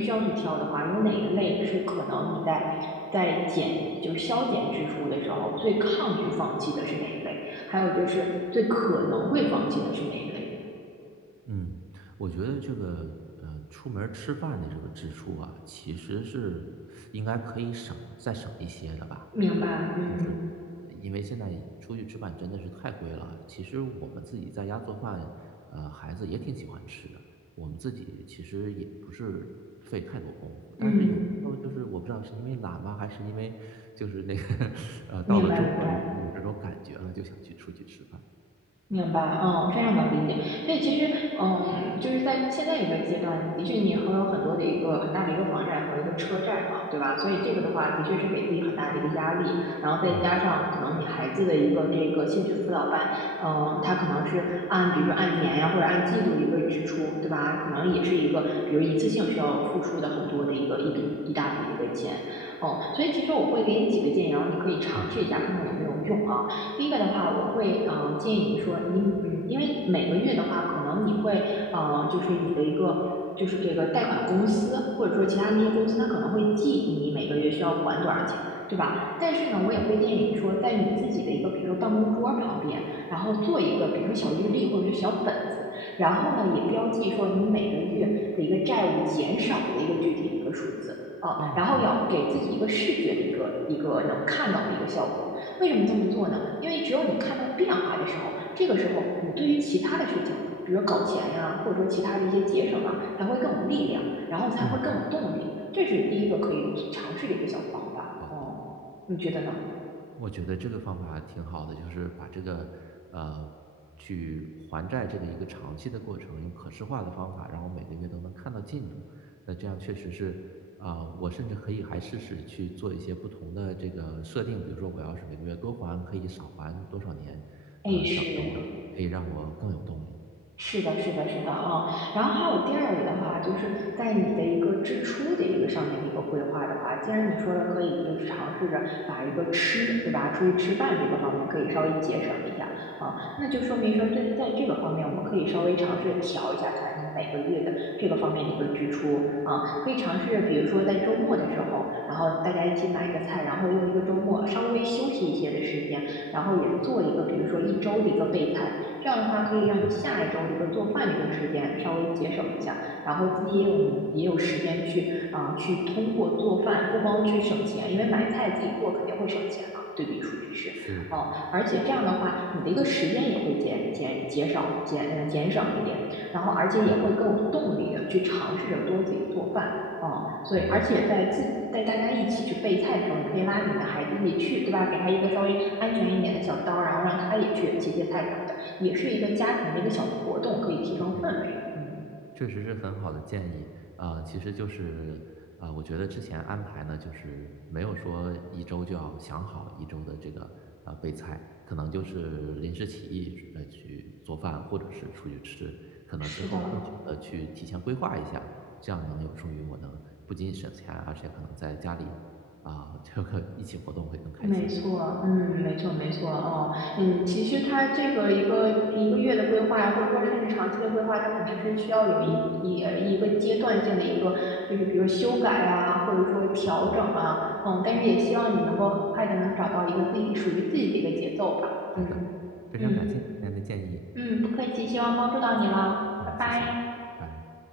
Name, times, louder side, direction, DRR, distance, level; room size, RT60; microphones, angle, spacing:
voice 1, 0.0-3.8 4.0-10.5 19.3-20.3 30.8-31.2 35.3-36.0 38.9-73.0 73.4-90.9 91.2-100.4 100.7-105.4 105.7-108.6 109.1-109.6 127.8-128.6 130.6-158.7 159.0-179.7 180.0-192.0 206.2-206.8 214.4-232.2 232.8-233.1 234.1-236.7, equal, 15° right, -1 dB, 0.8 m, -26 dB
voice 2, 11.5-13.1 13.4-19.3 20.1-20.5 20.8-25.3 25.7-27.2 27.6-29.5 29.8-38.2 50.1-50.2 57.9-58.0 64.9-65.1 79.8-79.9 91.4-91.6 104.6-104.8 108.2-108.5 110.2-113.5 114.0-119.0 119.5-120.4 120.8-128.6 128.9-130.2 159.8-159.9 170.8-171.3 180.6-180.9 191.1-191.3 192.4-200.5 200.8-201.4 201.7-210.0 210.3-212.2 212.6-214.7 226.9-227.0 231.9-232.2 232.7-234.0 236.2-236.7 237.2-237.4, right 6 dB, 85° right, 10 dB, 0.3 m, -36 dB
6.6 x 5.1 x 5.9 m, 2.5 s
head